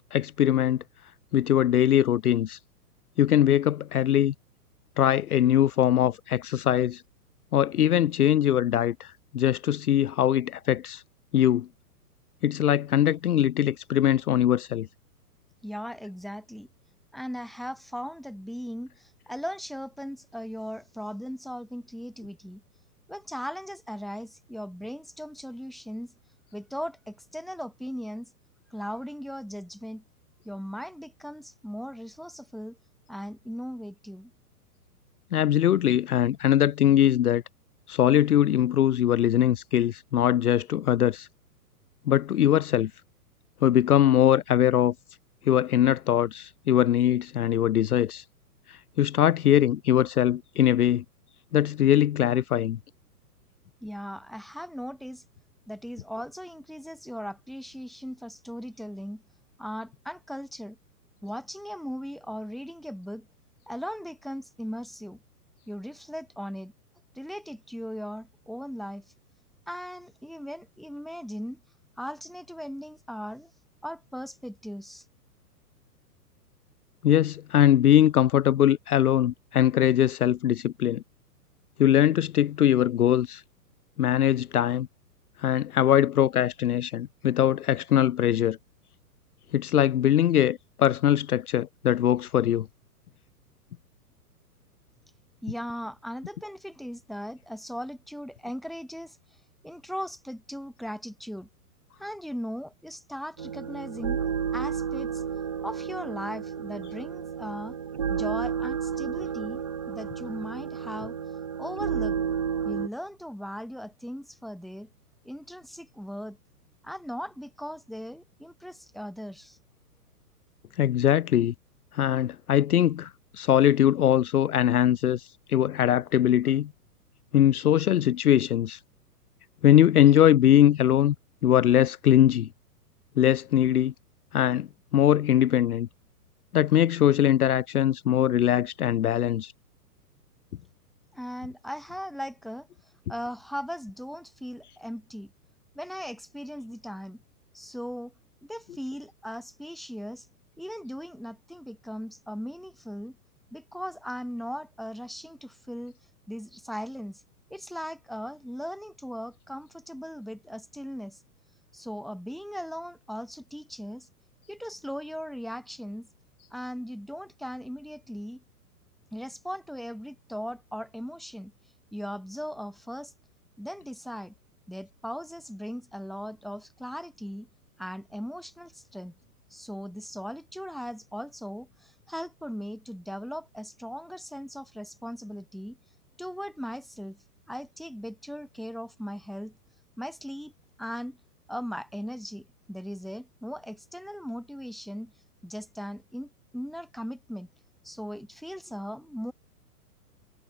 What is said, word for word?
Experiment with your daily routines. You can wake up early, try a new form of exercise, or even change your diet just to see how it affects you. It's like conducting little experiments on yourself. Yeah, exactly. And I have found that being alone sharpens uh, your problem solving creativity. When challenges arise, your brainstorm solutions without external opinions clouding your judgment. Your mind becomes more resourceful and innovative. Absolutely. And another thing is that solitude improves your listening skills, not just to others, but to yourself. You become more aware of your inner thoughts, your needs, and your desires. You start hearing yourself in a way that's really clarifying. Yeah, I have noticed that is also increases your appreciation for storytelling, art, and culture. Watching a movie or reading a book alone becomes immersive. You reflect on it, relate it to your own life, and even imagine alternative endings or, or perspectives. Yes, and being comfortable alone encourages self discipline. You learn to stick to your goals, manage time, and avoid procrastination without external pressure. It's like building a personal structure that works for you. Yeah, another benefit is that a solitude encourages introspective gratitude. And you know, you start recognizing aspects of your life that brings a joy and stability that you might have overlooked. You learn to value a things for their intrinsic worth and not because they impress others. Exactly. And I think solitude also enhances your adaptability in social situations. When you enjoy being alone, you are less clingy, less needy, and more independent. That makes social interactions more relaxed and balanced. And I have like a, uh, hours don't feel empty when I experience the time. So they feel uh, spacious. Even doing nothing becomes uh, meaningful because I'm not uh, rushing to fill this silence. It's like uh, learning to uh, comfortable with a stillness. So uh, being alone also teaches you to slow your reactions and you don't can immediately respond to every thought or emotion. You observe uh, first, then decide. That pauses brings a lot of clarity and emotional strength. So the solitude has also helped me to develop a stronger sense of responsibility toward myself. I take better care of my health, my sleep, and uh, my energy. There is a no external motivation, just an in- inner commitment, so it feels uh, more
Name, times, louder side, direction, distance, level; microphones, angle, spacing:
voice 1, 0.1-0.8 1.3-2.6 3.2-4.3 5.0-7.0 7.5-11.0 11.3-11.7 12.4-14.9 35.3-37.4 37.9-41.3 42.1-42.9 43.6-44.9 45.4-48.2 48.7-51.0 51.5-52.8 77.0-81.0 81.8-83.4 84.0-84.9 85.4-88.6 89.5-92.7 120.8-121.5 121.9-126.7 127.3-128.8 129.6-131.1 131.4-132.5 133.2-133.9 134.3-135.9 136.5-139.5, left 11 dB, 70° left, 0.9 m, -22 dB
voice 2, 15.6-16.7 17.1-22.6 23.1-26.1 26.5-28.3 28.7-30.0 30.5-32.8 33.1-34.3 53.8-55.2 55.7-59.2 59.6-60.8 61.2-63.3 63.7-65.2 65.7-66.7 67.2-69.0 69.7-71.6 72.0-73.5 73.8-75.1 95.4-99.2 99.6-101.5 102.0-104.2 104.5-105.2 105.6-107.8 108.1-109.6 109.9-111.2 111.6-112.2 112.7-114.9 115.2-116.4 116.8-119.6 141.1-142.7 143.1-145.3 145.8-147.2 147.5-148.1 148.4-150.3 150.6-153.2 153.5-156.0 156.3-157.2 157.5-161.2 161.7-164.1 164.5-166.1 166.5-168.4 169.1-171.5 171.9-173.1 173.6-174.3 174.7-177.5 177.8-179.1 179.5-185.8 186.2-187.2 187.5-189.6 190.0-190.5 190.8-191.2 191.5-195.1 195.4-197.5 197.8-199.3, equal, ahead, 3.5 m, -38 dB
sound 1, 103.4-112.9, right 7 dB, 25° right, 0.3 m, -31 dB
hypercardioid pair, 120°, 47 cm